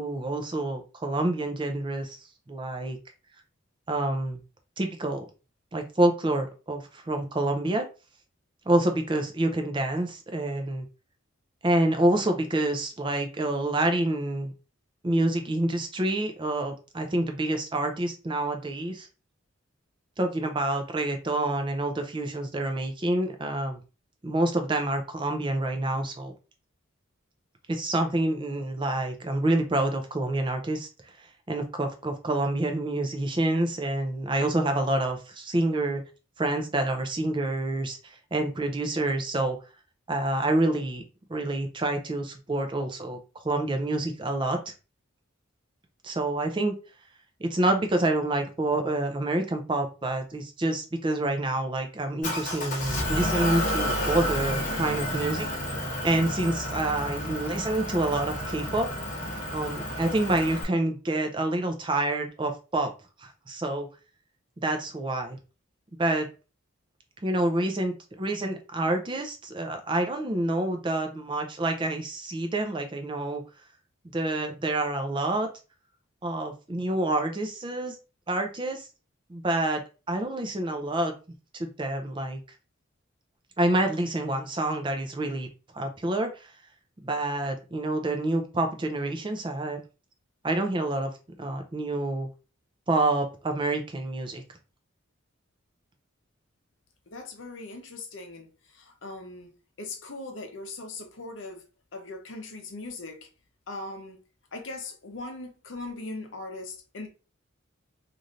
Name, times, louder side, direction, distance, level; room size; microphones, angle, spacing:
voice 1, 0.0-2.2 2.5-3.0 3.9-4.4 4.8-5.3 5.7-7.9 8.7-10.9 11.6-14.5 15.0-19.1 20.2-23.8 24.2-26.3 27.7-36.0 36.4-39.6 40.1-41.0 41.3-43.2 43.4-44.6 46.0-46.8 47.4-55.8 56.0-58.9 59.5-62.9 63.2-63.9 64.6-65.4 65.9-66.3 67.2-73.4 74.1-75.5 76.2-78.0 78.3-78.9 79.3-79.8 80.1-81.1 81.5-82.4 83.6-85.5 85.7-86.5 87.0-89.8 90.4-91.1 91.4-92.3 92.9-94.4, right 2 dB, 25° right, 0.4 m, -27 dB
Motor vehicle (road) / Engine, 52.2-60.6, left 1 dB, 40° left, 0.9 m, -31 dB
voice 2, 97.1-103.3 103.7-104.2 104.5-107.1, left 2 dB, 65° left, 0.7 m, -40 dB
3.1 x 2.5 x 2.5 m
head